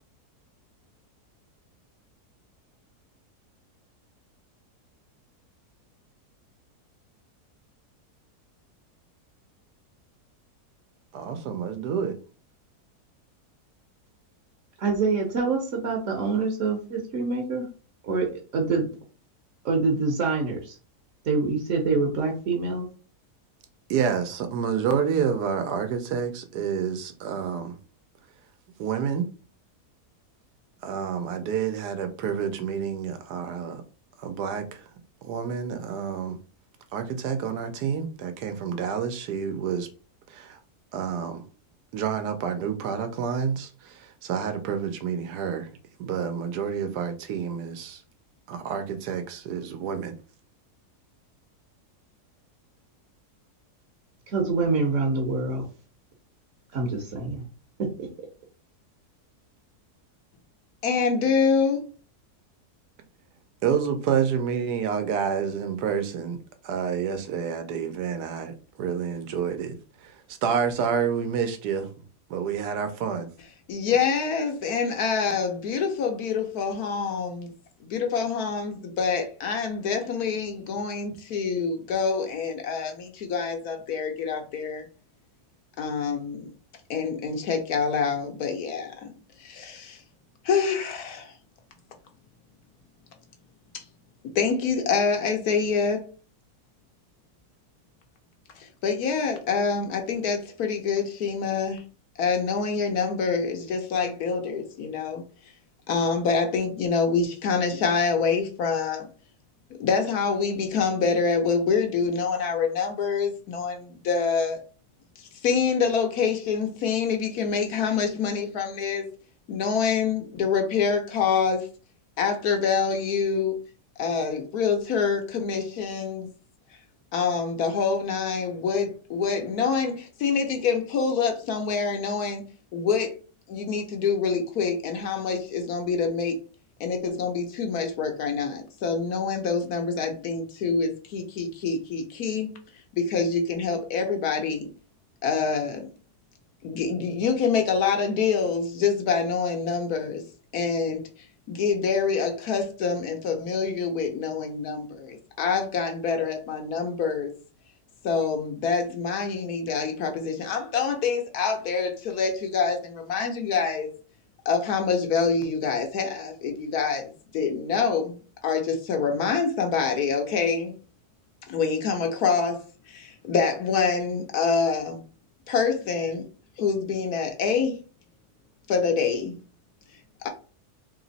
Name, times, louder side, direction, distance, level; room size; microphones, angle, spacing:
voice 1, 11.1-12.2 23.9-27.8 28.8-29.3 30.8-33.8 34.2-34.9 35.2-36.4 36.9-39.9 40.3-40.6 40.9-41.4 41.9-45.7 46.0-48.0 48.5-50.2 63.6-66.4 66.6-68.5 68.8-71.9 72.3-73.3, right 7 dB, 85° right, 1.3 m, -28 dB
voice 2, 14.8-17.7 18.0-18.9 19.6-20.8 21.2-22.9 54.3-55.7 56.7-57.4 57.8-58.1, right 4 dB, 60° right, 1.1 m, -26 dB
voice 3, 60.8-61.8 73.7-77.5 77.9-84.9 85.8-86.5 86.9-89.1 89.4-90.0 90.4-91.3 94.3-96.0 98.8-101.8 102.2-105.2 105.9-109.1 109.8-114.6 115.2-119.1 119.5-121.7 122.2-123.6 124.0-126.3 127.1-132.4 132.7-133.1 133.5-136.4 136.8-142.5 142.9-144.7 145.2-145.9 146.6-150.2 150.5-151.0 151.5-157.3 158.0-163.9 164.4-168.2 168.4-170.7 171.5-172.6 172.9-175.0 175.5-176.3 176.6-177.8 178.7-179.4 180.2-180.3, left 5 dB, 70° left, 1.3 m, -26 dB
3.4 x 2.9 x 4.0 m
omnidirectional pair, 1.7 m